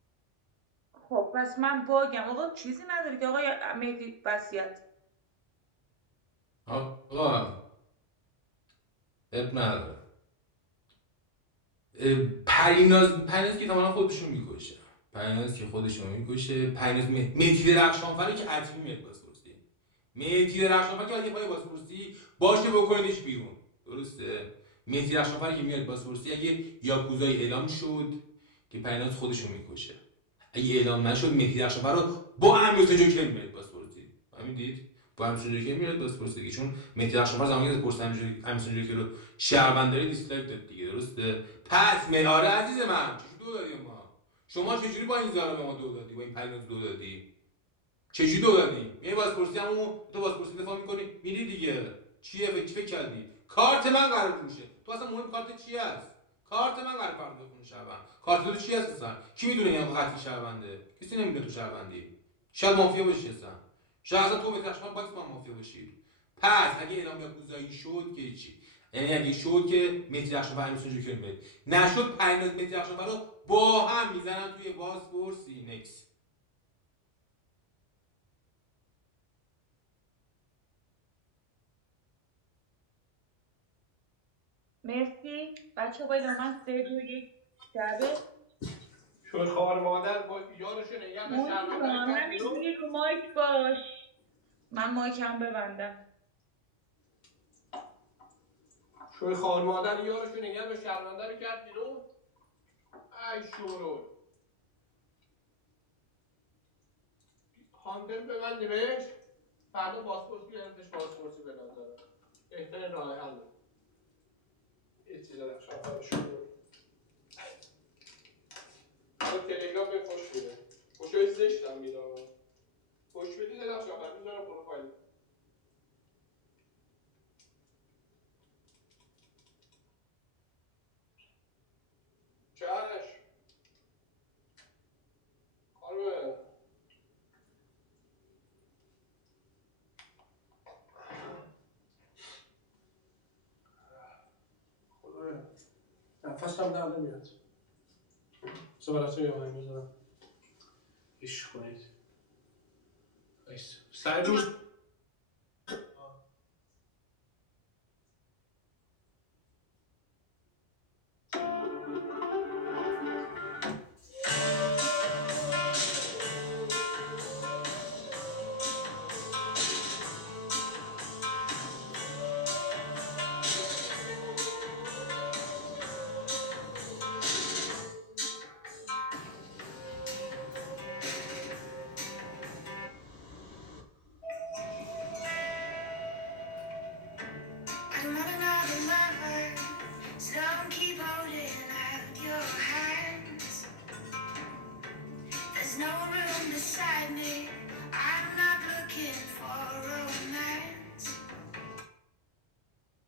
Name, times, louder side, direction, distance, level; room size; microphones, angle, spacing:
voice 1, 1.1-4.7 84.8-85.5 85.8-87.2 87.7-88.2 91.3-94.1 94.7-96.0, right 6 dB, 80° right, 0.9 m, -31 dB
voice 2, 6.7-7.5 9.3-9.9 12.0-14.7 15.1-19.1 19.4-19.5 20.1-23.5 23.9-24.4 24.9-28.1 28.8-29.9 30.5-33.8 34.3-34.7 35.2-41.4 41.7-44.0 44.5-47.2 48.1-51.9 52.2-53.2 53.5-56.0 56.5-57.4 57.7-58.0 58.2-60.8 61.1-62.0 62.5-63.5 64.0-65.8 66.4-73.2 73.5-75.8, equal, 5° left, 0.7 m, -28 dB
voice 3, 88.6-89.0 89.2-92.6 97.7-97.8 98.9-102.0 102.9-104.0 107.8-109.1 109.7-111.9 112.5-113.4 115.1-116.5 117.3-117.6 118.1-118.2 118.5-118.8 119.2-120.6 121.0-122.3 123.1-124.9 132.6-133.2 135.8-136.4 140.7-141.5 142.2-142.4 143.8-144.2 145.0-145.4 146.2-147.3 148.4-149.9 151.2-151.9 153.5-154.4 156.0-156.1 161.3-163.8 164.0-183.8 184.2-201.8, left 2 dB, 65° left, 1.0 m, -35 dB
2.7 x 2.5 x 2.3 m
omnidirectional pair, 1.2 m